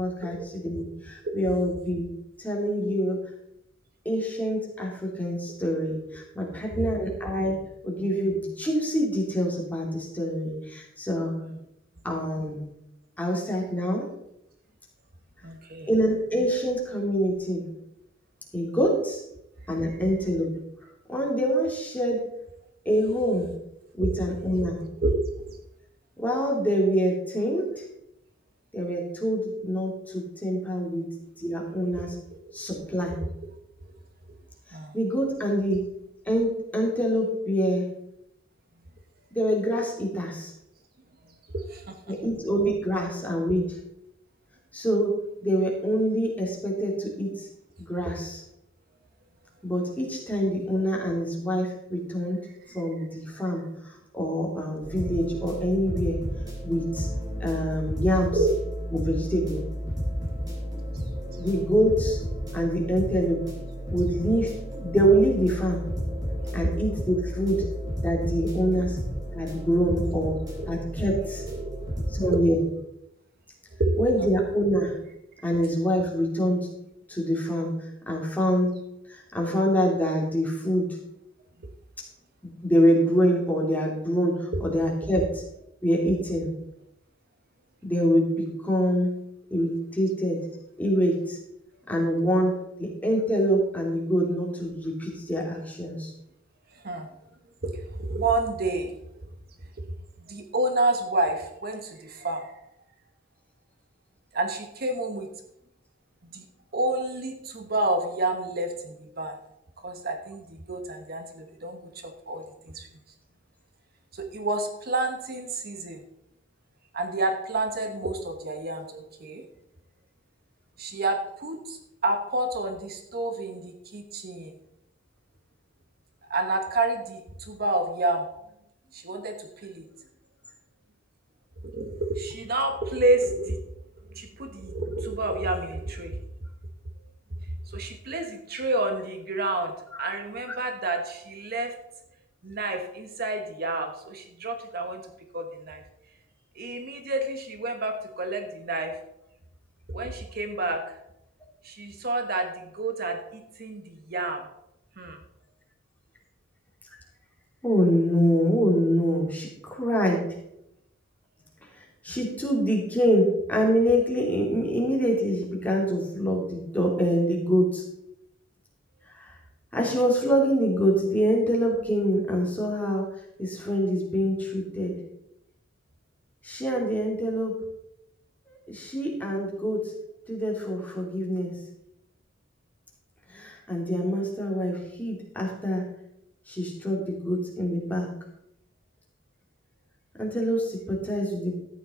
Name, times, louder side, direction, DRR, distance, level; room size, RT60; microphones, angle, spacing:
voice 1, 0.0-2.1 2.4-3.2 4.0-7.6 7.8-11.3 12.0-12.7 13.2-14.1 15.9-17.7 18.5-19.2 19.7-20.5 21.1-22.2 22.8-23.5 23.9-24.8 26.2-27.7 28.7-31.0 31.4-32.1 32.5-33.2 34.9-35.8 36.3-37.9 39.3-40.5 42.1-43.6 44.7-45.1 45.4-47.5 47.9-48.4 49.6-52.4 52.7-53.6 54.1-56.2 56.6-57.1 57.4-58.4 58.9-59.6 61.4-62.2 62.5-63.4 63.9-64.5 64.8-65.8 66.5-67.6 68.0-69.0 69.3-70.4 70.7-71.4 72.1-72.6 74.0-74.9 75.4-76.6 77.1-77.7 78.1-78.7 79.1-80.9 82.6-85.2 85.8-86.5 87.8-89.1 89.5-90.4 90.8-91.4 91.9-96.1 139.9-140.0 157.6-160.2 162.0-167.8 169.2-169.3 169.7-173.0 173.4-174.9 176.4-177.5 178.5-179.8 180.3-181.5 183.3-185.8 186.5-188.1 190.2-191.6, equal, 10° left, -2 dB, 2.7 m, -25 dB
voice 2, 6.7-7.3 11.4-11.6 15.4-15.9 24.0-25.6 32.3-32.4 34.7-35.0 41.5-42.2 58.3-58.6 70.6-70.7 71.2-71.9 72.2-72.4 73.8-74.3 75.5-75.6 96.7-97.1 97.6-99.0 100.2-102.6 104.3-105.3 106.3-106.4 106.7-109.4 109.8-112.9 114.1-116.0 116.9-119.4 120.8-124.5 126.3-128.3 128.9-129.9 131.6-133.6 134.1-136.2 137.7-139.7 140.0-141.7 142.4-145.0 145.3-145.8 146.5-149.0 149.9-151.0 151.6-154.5 155.0-155.2, right 2 dB, 55° right, 6 dB, 1.1 m, -29 dB
Troubled (loopable), 54.8-72.3, equal, 20° right, 3.3 m, -32 dB
13.0 x 8.8 x 3.8 m, 0.80 s
head